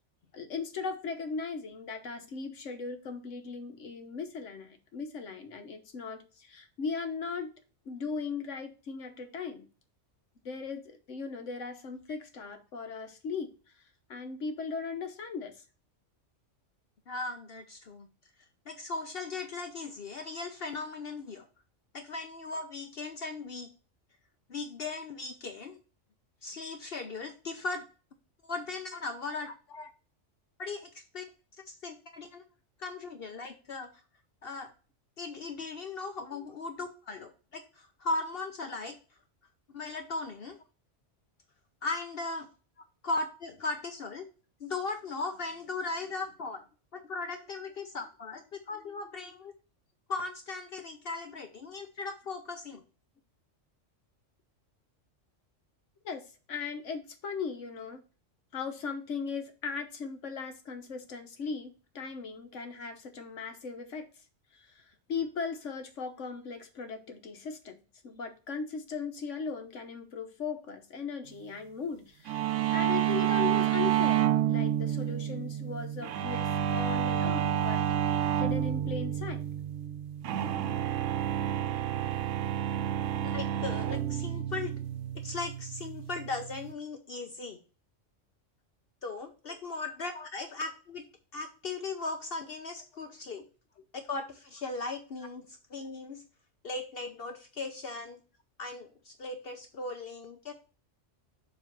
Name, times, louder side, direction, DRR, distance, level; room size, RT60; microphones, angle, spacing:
voice 1, 0.3-7.5 7.9-9.7 10.4-13.5 14.1-15.6 29.7-29.9 36.3-36.4 56.0-56.2 56.5-58.0 58.5-64.1 65.1-67.8 68.0-72.4 72.7-77.8 78.4-79.5 90.1-90.3, left 5 dB, 75° left, 7 dB, 1.3 m, -38 dB
voice 2, 17.1-18.1 18.7-21.5 21.9-23.7 24.5-25.8 26.4-27.8 28.4-29.5 30.6-31.3 31.7-32.4 32.8-33.9 34.4-34.7 35.2-39.0 39.7-40.6 41.8-42.5 43.0-44.3 44.6-46.6 46.9-49.5 50.1-52.8 82.7-82.8 83.2-84.8 85.2-87.6 89.0-91.0 91.3-93.4 93.9-96.2 96.6-98.2 98.6-100.5, left 3 dB, 55° left, 6 dB, 0.9 m, -38 dB
sound 1, 72.3-86.7, right 11 dB, 80° right, 0.9 m, -30 dB
7.3 x 3.2 x 5.9 m, 0.34 s
omnidirectional pair, 1.3 m